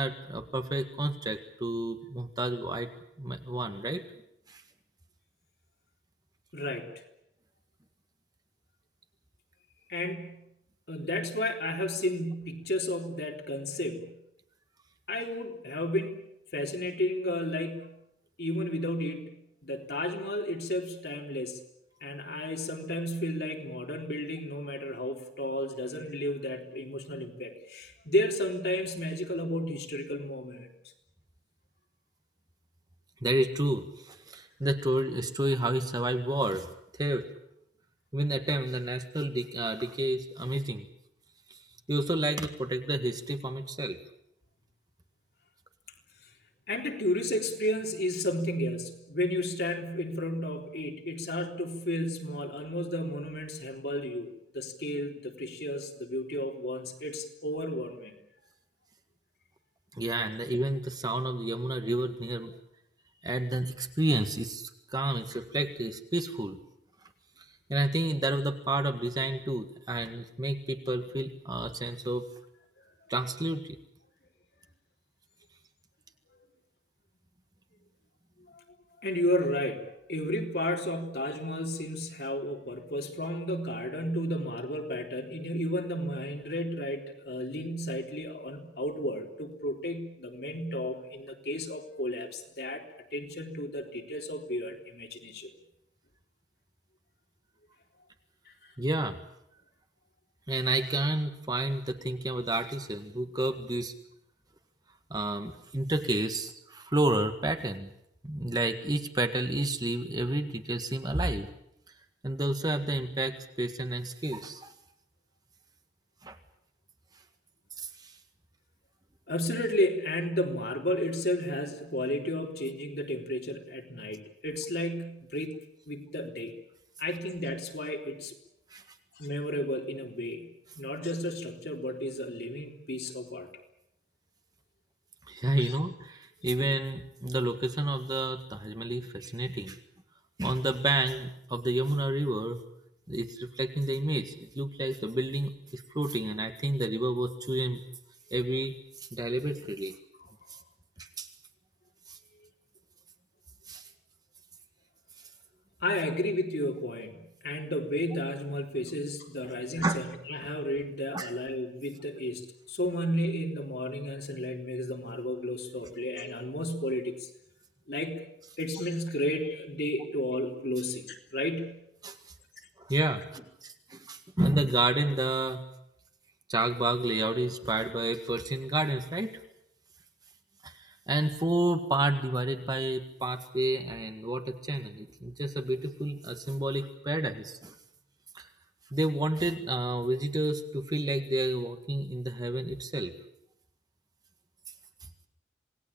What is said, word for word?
a perfect contrast to Mumtaz White ma- one, right? Right. And uh, that's why I have seen pictures of that concept. I would have been fascinating, uh, like even without it, the Taj Mahal itself is timeless. And I sometimes feel like modern building, no matter how tall, doesn't leave that emotional impact. They're sometimes magical about historical moments. That is true. The story, story how he survived war, theft, even the attempt, the national de- uh, decay is amazing. He also like to protect the history from itself. And the tourist experience is something else. When you stand in front of it, it's hard to feel small. Almost the monuments humble you. The scale, the precious, the beauty of ones, it's overwhelming. Yeah, and the, even the sound of the Yamuna River near at the experience is calm, it's reflective, it's peaceful. And I think that was the part of design too, and make people feel a sense of tranquility. And you are right. Every parts of Taj Mahal seems have a purpose, from the garden to the marble pattern. In even the minaret right uh, lean slightly on outward to protect the main top in the case of collapse. That attention to the details of beyond imagination. Yeah, and I can't find the thinking of the artisan who curved this um, intercase floral pattern. Like each petal, each leaf, every detail seem alive. And they also have the impacts, patience, and skills. Absolutely, and the marble itself has the quality of changing the temperature at night. It's like breathe with the day. I think that's why it's memorable in a way, not just a structure but is a living piece of art. Yeah, you know, even the location of the Taj Mahal is fascinating. On the bank of the Yamuna River, it's reflecting the image. It looks like the building is floating, and I think the river was chewing every deliberately. I agree with your point, and the way Taj Mahal faces the rising sun. I have read the alive with the east. So only in the morning and sunlight makes the marble glow softly and almost politics, like it means great day to all closing, right? Yeah, and the garden, the Chak Bagh layout is inspired by Persian gardens, right? And four part divided by pathway and water channel. It's just a beautiful uh, symbolic paradise. They wanted uh, visitors to feel like they are walking in the heaven itself.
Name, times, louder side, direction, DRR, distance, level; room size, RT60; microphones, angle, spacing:
voice 1, 0.0-2.9 3.2-4.0 4.5-4.6 33.2-36.7 37.0-37.2 38.1-40.8 41.5-41.6 41.9-44.0 59.9-62.5 63.2-66.6 67.7-72.2 73.1-73.8 98.8-99.2 100.5-103.9 105.1-107.9 108.2-111.5 112.2-114.7 116.2-116.4 117.8-118.1 128.7-128.8 135.3-139.8 140.4-142.6 143.1-147.8 148.3-148.7 149.1-149.9 151.0-151.3 152.1-152.2 153.7-153.8 159.8-160.0 161.1-161.3 172.0-172.2 172.8-175.6 176.5-179.4 180.6-180.7 181.1-187.7 188.3-188.5 188.9-193.1, right 1 dB, 20° right, 7 dB, 1.7 m, -30 dB
voice 2, 6.5-6.9 9.9-10.4 10.9-14.2 15.1-16.2 16.5-18.0 18.4-21.6 22.0-30.7 46.7-58.1 76.3-76.5 79.0-79.8 80.1-92.9 93.1-95.5 98.5-98.7 119.3-125.5 125.9-126.6 127.0-128.3 129.2-130.5 130.8-133.5 135.6-135.8 136.4-136.5 150.2-150.3 155.8-167.3 167.9-168.3 168.6-171.8, left 1 dB, 65° left, 2 dB, 3.9 m, -33 dB
27.5 x 20.0 x 8.8 m, 0.81 s
head